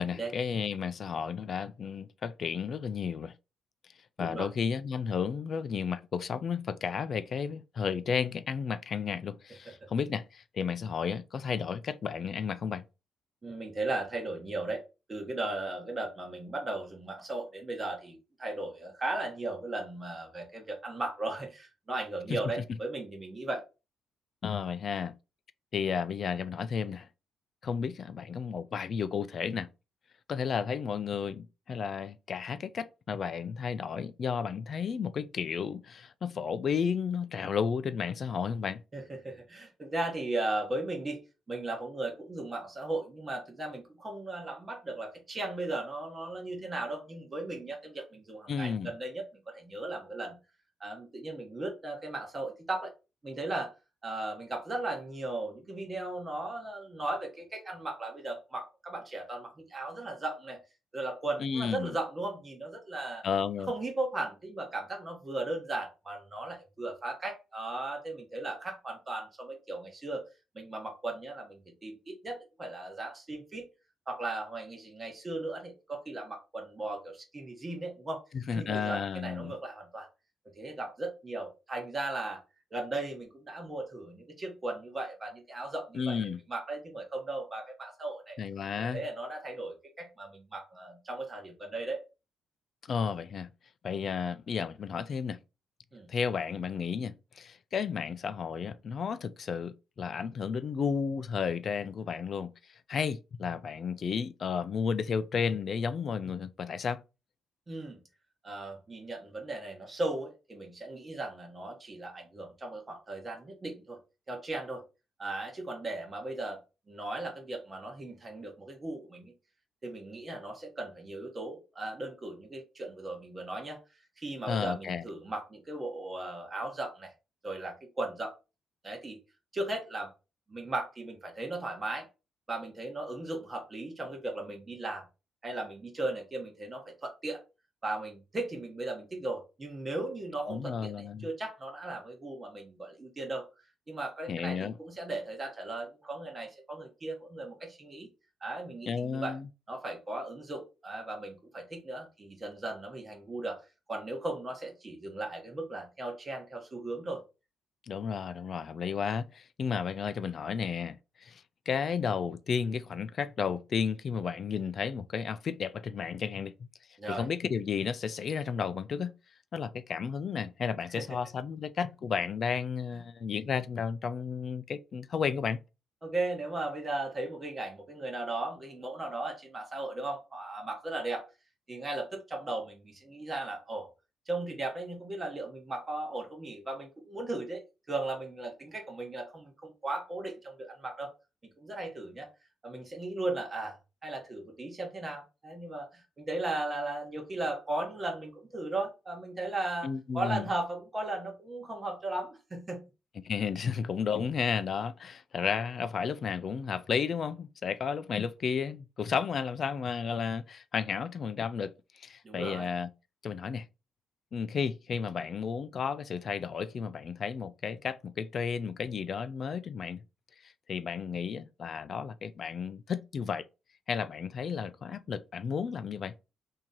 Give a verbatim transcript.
Vậy nè, Đấy, cái mạng xã hội nó đã, ừm, phát triển rất là nhiều rồi, đúng và rồi, đôi khi á, nó ảnh hưởng rất là nhiều mặt cuộc sống á, và cả về cái thời trang, cái ăn mặc hàng ngày luôn. Không biết nè, thì mạng xã hội á, có thay đổi cái cách bạn ăn mặc hông bạn? ừm, mình thấy là thay đổi nhiều đấy. Từ cái đợt cái đợt mà mình bắt đầu dùng mạng xã hội đến bây giờ thì cũng thay đổi, ờ, khá là nhiều cái lần mà về cái việc ăn mặc rồi, nó ảnh hưởng nhiều đấy. Với mình thì mình nghĩ vậy. Ờ, vậy ha. Thì, à, bây giờ cho mình hỏi thêm nè, không biết á, bạn có một vài ví dụ cụ thể nè, có thể là thấy mọi người hay là cả cái cách mà bạn thay đổi do bạn thấy một cái kiểu nó phổ biến, nó trào lưu trên mạng xã hội hông bạn? Thực ra thì, ờ, với mình đi, mình là một người cũng dùng mạng xã hội, nhưng mà thực ra mình cũng không, a, nắm bắt được là cái trend bây giờ nó nó nó như thế nào đâu. Nhưng với mình nhá, cái việc mình dùng hàng ngày Ừm, gần đây nhất mình có thể nhớ là một cái lần, à, tự nhiên mình lướt, a, cái mạng xã hội TikTok ấy, mình thấy là, ờ, mình gặp rất là nhiều những cái video nó nói về cái cách ăn mặc là bây giờ mặc các bạn trẻ toàn mặc những áo rất là rộng này, rồi là quần cũng là rất là ừm, rộng, đúng không? Nhìn nó rất là ờ, không hip hop hẳn, thế nhưng mà cảm giác nó vừa đơn giản mà nó lại vừa phá cách. Đó, thế mình thấy là khác hoàn toàn so với kiểu ngày xưa. Mình mà mặc quần nhá là mình phải tìm ít nhất cũng phải là dáng slim fit, hoặc là ngày ngày ngày xưa nữa thì có khi là mặc quần bò kiểu skinny jean ấy, đúng không? Thì bây giờ cái này nó à, ngược lại hoàn toàn, mình thấy gặp rất nhiều. Thành ra là gần đây mình cũng đã mua thử những cái chiếc quần như vậy và những cái áo rộng như vậy để ừm, mình mặc đấy, chứ không phải không đâu. Và cái mạng xã hội này hay mình thấy quá. là nó đã thay đổi cái cách mà mình mặc, ờ, trong cái thời điểm gần đây đấy. Ờ, vậy ha. Vậy, à, bây giờ mình hỏi thêm nè, Ừm. theo bạn, bạn nghĩ nha, cái mạng xã hội á, nó thực sự là ảnh hưởng đến gu thời trang của bạn luôn, hay là bạn chỉ, ờ, mua để theo trend để giống mọi người thôi, và tại sao? Ừm, ờ, nhìn nhận vấn đề này nó sâu ấy, thì mình sẽ nghĩ rằng là nó chỉ là ảnh hưởng trong cái khoảng thời gian nhất định thôi, theo trend thôi. Ấy, chứ còn để mà bây giờ nói là cái việc mà nó hình thành được một cái gu của mình ấy, thì mình nghĩ là nó sẽ cần phải nhiều yếu tố. À, đơn cử những cái chuyện vừa rồi mình vừa nói nhá, khi mà bây Ờ, giờ mình OK. thử mặc những cái bộ, ờ, áo rộng này, rồi là cái quần rộng, đấy, thì trước hết là mình mặc thì mình phải thấy nó thoải mái và mình thấy nó ứng dụng hợp lý trong cái việc là mình đi làm hay là mình đi chơi này kia, mình thấy nó phải thuận tiện và mình thích thì mình bây giờ mình thích rồi, nhưng nếu như nó không Đúng thuận tiện ấy, rồi, chưa chắc nó đã là cái gu mà mình, gọi là, ưu tiên đâu. Nhưng mà cái cái này thì hiểu. cũng sẽ để thời gian trả lời, có người này sẽ có người kia, mỗi người một cách suy nghĩ. Đấy, mình nghĩ Ờ, thì như vậy, nó phải có ứng dụng, á, và mình cũng phải thích nữa thì dần dần nó mới thành gu được, còn nếu không nó sẽ chỉ dừng lại cái mức là theo trend, theo xu hướng thôi. đúng rồi, đúng rồi, hợp lý quá. Nhưng mà bạn ơi cho mình hỏi nè, cái đầu tiên, cái khoảnh khắc đầu tiên khi mà bạn nhìn thấy một cái outfit đẹp ở trên mạng chẳng hạn đi, thì không Rồi. biết cái điều gì nó sẽ xảy ra trong đầu bạn trước á? Nó là cái cảm hứng nè, hay là bạn sẽ so sánh cái cách của bạn đang, ơ, diễn ra trong đầu trong cái thói quen của bạn? OK, nếu mà bây giờ thấy một cái hình ảnh một cái người nào đó, một cái hình mẫu nào đó ở trên mạng xã hội, đúng không? Họ mặc rất là đẹp, thì ngay lập tức trong đầu mình mình sẽ nghĩ ra là "Ồ, trông thì đẹp đấy, nhưng không biết là liệu mình mặc có ổn không nhỉ?" Và mình cũng muốn thử chứ. Thường là mình là tính cách của mình là không mình không quá cố định trong việc ăn mặc đâu, mình cũng rất hay thử nhá. Và mình sẽ nghĩ luôn là, à, hay là thử một tí xem thế nào. Đấy, nhưng mà mình thấy là là là nhiều khi là có những lần mình cũng thử thôi, và mình thấy là có lần Ừm. hợp và cũng có lần nó cũng không hợp cho lắm. Cũng đúng ha, đó. Thật ra đâu phải lúc nào cũng hợp lý, đúng hông? Sẽ có lúc này lúc kia, cuộc sống mà, làm sao mà, gọi là, hoàn hảo trăm phần trăm được. Đúng Vậy, rồi. à, cho mình hỏi nè, ừm, khi khi mà bạn muốn có cái sự thay đổi, khi mà bạn thấy một cái cách, một cái trend, một cái gì đó mới trên mạng, thì bạn nghĩ á là đó là cái bạn thích như vậy, hay là bạn thấy là có áp lực, bạn muốn làm như vậy?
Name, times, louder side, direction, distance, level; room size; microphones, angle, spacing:
voice 1, 0.0-3.3 4.2-12.8 22.3-22.4 24.4-25.1 25.7-27.1 27.6-29.7 30.3-38.8 48.5-48.9 61.4-62.0 63.2-63.7 78.3-79.5 85.9-86.4 88.4-89.0 92.9-93.5 93.8-95.4 96.1-107.0 124.5-125.0 140.5-141.3 144.3-144.8 148.9-149.5 157.9-166.5 167.1-169.1 169.5-175.6 199.8-200.5 203.2-212.9 213.2-213.7 214.3-220.0 220.4-223.4 223.9-226.1, left 6 dB, 50° left, 0.4 m, -33 dB
voice 2, 13.4-14.8 15.1-23.6 38.9-50.4 50.8-52.9 53.2-53.7 54.0-60.6 60.9-63.3 63.7-70.2 70.5-73.6 74.1-78.2 78.5-80.1 80.6-82.4 82.7-86.2 86.5-88.4 88.8-92.0 95.9-96.1 107.7-108.0 108.4-114.0 114.3-114.8 115.2-116.6 116.9-119.3 119.8-123.8 124.2-127.1 127.4-128.3 128.8-129.2 129.5-130.1 130.5-132.1 132.5-135.1 135.4-137.4 137.8-143.5 143.9-148.1 148.4-149.4 149.7-153.6 153.9-157.2 167.0-167.3 170.9-171.0 176.0-181.2 181.7-183.9 184.3-187.6 187.9-191.1 191.6-192.3 192.6-193.8 194.0-202.9 212.2-212.7, right 2 dB, 25° right, 1.0 m, -37 dB
3.0 x 2.7 x 3.7 m
cardioid pair, 90°, 0 cm